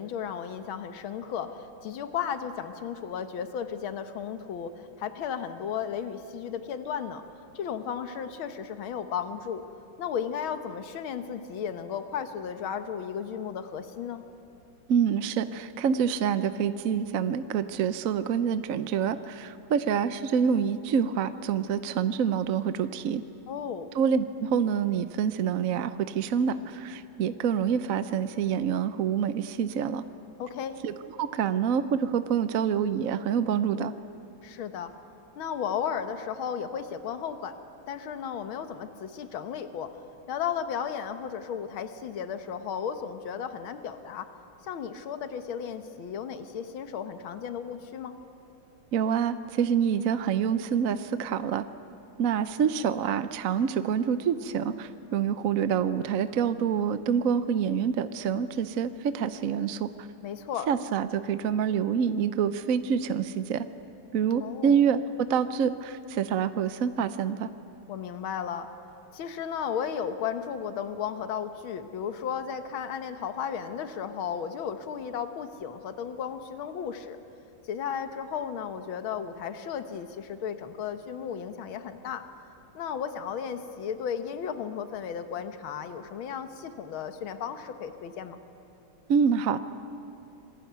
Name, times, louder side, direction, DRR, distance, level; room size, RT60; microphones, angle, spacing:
voice 1, 0.0-7.2 7.6-9.6 10.0-14.2 23.5-23.9 30.4-30.8 34.4-34.9 35.4-37.5 37.9-40.0 40.3-44.3 44.6-48.1 60.2-60.7 64.4-64.8 67.9-68.7 69.1-77.2 77.6-82.2 82.7-88.4, left 7 dB, 80° left, 9 dB, 2.0 m, -34 dB
voice 2, 14.9-23.2 23.9-30.0 30.8-30.9 31.2-33.9 48.9-51.6 52.2-59.9 60.7-63.6 64.1-67.5 89.1-89.7, right 7 dB, 60° right, 12 dB, 0.9 m, -26 dB
27.0 x 21.0 x 9.4 m, 2.7 s
omnidirectional pair, 2.2 m